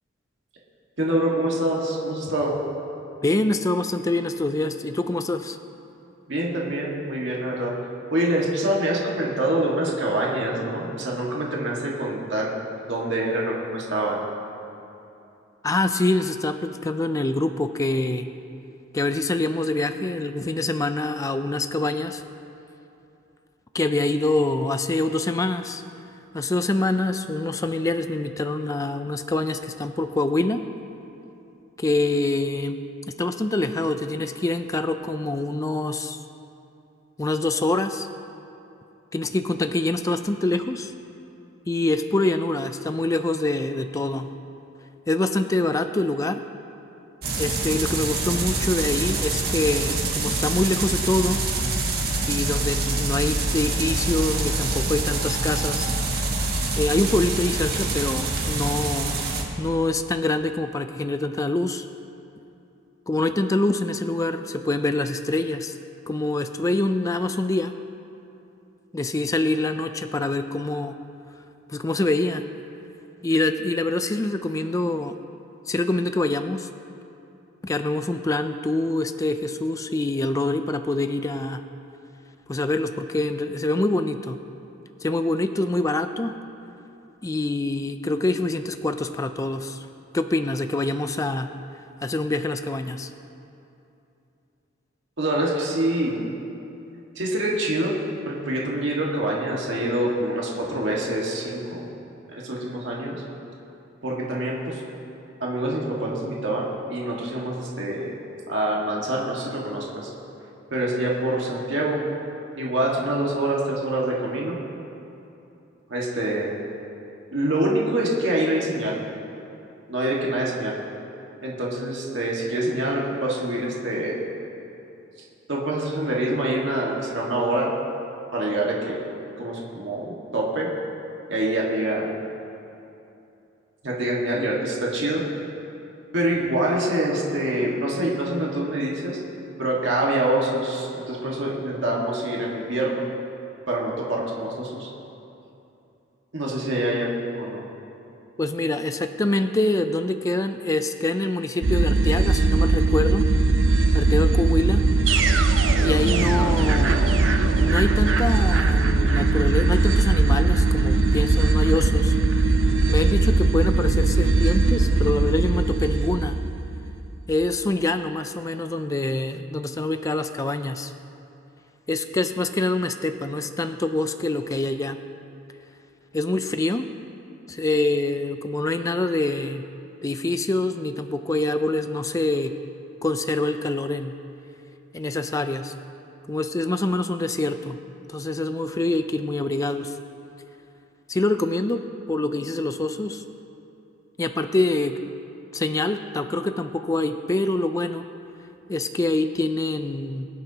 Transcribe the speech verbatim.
¿Qué onda, bro? ¿Cómo estás? ¿Cómo has estado? Bien, he estado bastante bien estos días. ¿Y tú cómo estás? Bien, también, muy bien, la verdad. Oye, la vez pasada me has comentado de unas cabañas, ¿no? O sea, nunca me terminaste de contar dónde eran o cómo estaban. Ah, sí, les estaba platicando en el grupo que, que a ver si salíamos de viaje algún fin de semana a unas cabañas que había ido hace dos semanas. Hace dos semanas unos familiares me invitaron a unas cabañas que están por Coahuila, que está bastante alejado. Te tienes que ir en carro como unos, unas dos horas. Tienes que ir con tanque lleno, está bastante lejos. Y es pura llanura, está muy lejos de, de todo. Es bastante barato el lugar. Este, y lo que me gustó mucho de ahí es que como está muy lejos de todo y donde no hay edificios ni tampoco hay tantas casas, eh, hay un pueblito ahí cerca, pero no, no es tan grande como para que genere tanta luz. Como no hay tanta luz en ese lugar, se pueden ver las estrellas. Como estuve ahí un, nada más un día, decidí salir la noche para ver cómo, pues cómo se veía. Y la, y la verdad sí les recomiendo, sí recomiendo que vayamos, que armemos un plan tú, este Jesús y el Rodri para poder ir a, pues a verlos, porque se ve muy bonito. Se ve muy bonito, es muy barato y creo que hay suficientes cuartos para todos. ¿Qué opinas de que vayamos a, a hacer un viaje a las cabañas? Pues la verdad es que sí, sí estaría chido, porque pues, yo también he ido a cabañas, he ido como unas cuatro veces, cinco, en estos últimos años, porque también, pues, amigos de mis papás nos invitaban y nosotros íbamos este, a Manzar, no sé si lo conozcas, pero es allá por Santiago. Igual son unas dos horas, tres horas de camino. Este, lo único es que ahí no hay señal, no hay de que nada de señal. Entonces, este, si quieres señal, lo que puedes subir, este, no puedes hacer senderismo ahí una, será una hora para llegar a que, como, su- como un tope, y ahí ya te llega, ya te llega señal, y ahora sí está chido. Pero igual, se, este, no sé, no sé dónde tú me dices, pero acá había osos, entonces por eso intentábamos ir en invierno para no toparnos con los osos. No sé si hay allá o no. Pues mira, exactamente dónde quedan, es, queda en el municipio de Arteaga, si no mal recuerdo, Arteaga, Coahuila, y ahí no, no hay tanta naturaleza, no hay tantos animales como piensas, no hay osos. Me han dicho que pueden aparecer serpientes, pero la verdad yo no me topé ninguna. Es un llano más o menos donde, donde están ubicadas las cabañas. Es que es más que nada una estepa, no es tanto bosque lo que hay allá. Es muy frío, eh, como no hay nada de, de edificios ni tampoco hay árboles, no se conserva el calor en, en esas áreas. Como es, es más o menos un desierto, entonces es muy frío y hay que ir muy abrigados. Sí lo recomiendo por lo que dices de los osos. Y aparte, señal, creo que tampoco hay, pero lo bueno es que ahí tienen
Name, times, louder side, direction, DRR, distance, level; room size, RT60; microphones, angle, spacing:
voice 1, 1.0-2.5 6.3-7.7 8.1-12.5 12.8-14.2 95.2-96.2 97.2-98.0 98.3-101.9 102.3-103.2 104.0-104.8 105.4-108.1 108.5-110.1 110.7-112.1 112.6-114.6 115.9-116.5 117.3-119.0 119.9-120.7 121.4-124.2 125.5-127.7 128.3-129.0 129.4-130.7 131.3-132.1 133.8-135.2 136.1-139.2 139.6-143.0 143.7-144.9 146.3-147.6, right 1 dB, 70° right, -3 dB, 1.7 m, -25 dB
voice 2, 3.2-5.6 15.6-18.3 18.9-22.2 23.7-25.8 26.3-30.6 31.8-32.8 33.2-36.2 37.2-38.1 39.1-40.9 41.7-44.3 45.1-46.4 47.4-51.4 52.3-55.9 56.7-59.3 59.6-61.8 63.1-65.7 66.1-67.7 68.9-71.0 71.7-72.4 73.2-75.1 75.7-76.7 77.6-81.6 82.5-84.4 85.0-86.3 87.2-89.9 90.1-91.5 92.0-93.1 148.4-153.2 153.9-154.8 155.8-157.2 157.6-162.1 162.9-166.4 167.3-170.9 171.9-175.0 176.1-176.9 177.5-179.6 180.0-182.5 183.0-184.1 184.9-185.7 186.3-187.8 188.1-189.9 191.1-191.8 192.1-193.2 194.2-195.0 195.5-198.1 198.7-200.3, left 2 dB, 15° left, 9 dB, 0.4 m, -25 dB
sound 1, 47.2-59.4, right 2 dB, 55° right, 1.5 m, -25 dB
sound 2, 151.6-167.0, right 3 dB, 90° right, 0.7 m, -19 dB
22.0 x 8.8 x 2.9 m, 2.8 s
head